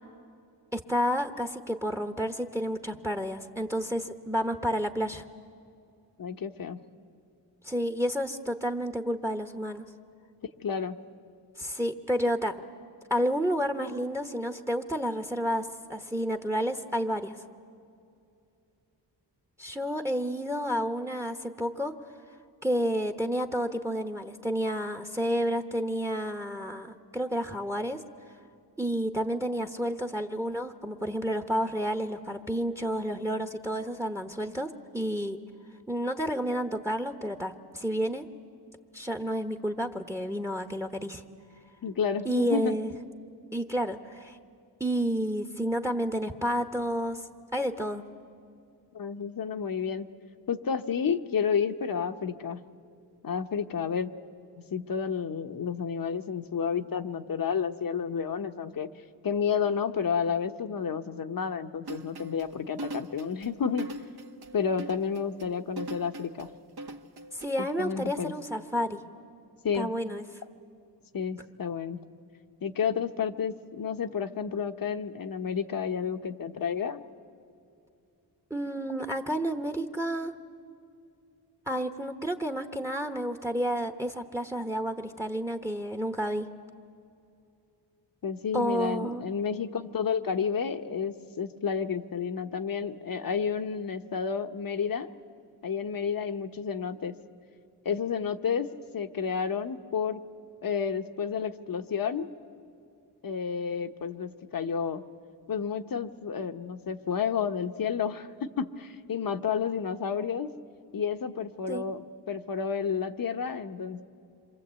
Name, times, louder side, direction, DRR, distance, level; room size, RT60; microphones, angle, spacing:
voice 1, 0.7-5.2 7.6-9.8 11.6-12.6 13.1-17.4 19.6-21.9 22.6-28.0 28.8-35.4 35.9-38.3 38.9-41.2 42.2-42.9 43.5-44.4 44.8-47.2 47.5-48.0 67.3-69.0 69.7-70.2 78.5-80.3 81.7-86.5 88.5-89.2 111.7-111.8, equal, 5° right, 7 dB, 1.1 m, -30 dB
voice 2, 6.2-6.8 10.6-11.0 41.8-42.7 48.9-50.1 50.5-52.6 53.2-54.1 54.7-58.9 59.2-63.9 64.5-66.5 67.6-68.3 69.6-69.9 71.1-72.0 72.6-77.0 88.2-95.1 95.6-97.1 97.8-98.7 98.9-100.2 100.6-102.3 103.2-105.0 105.5-110.5 110.9-114.0, left 6 dB, 55° left, 8 dB, 1.1 m, -31 dB
sound 1, 61.8-67.5, right 2 dB, 65° right, 1.4 m, -40 dB
26.5 x 24.0 x 8.2 m, 2.6 s
cardioid pair, 85°, 41 cm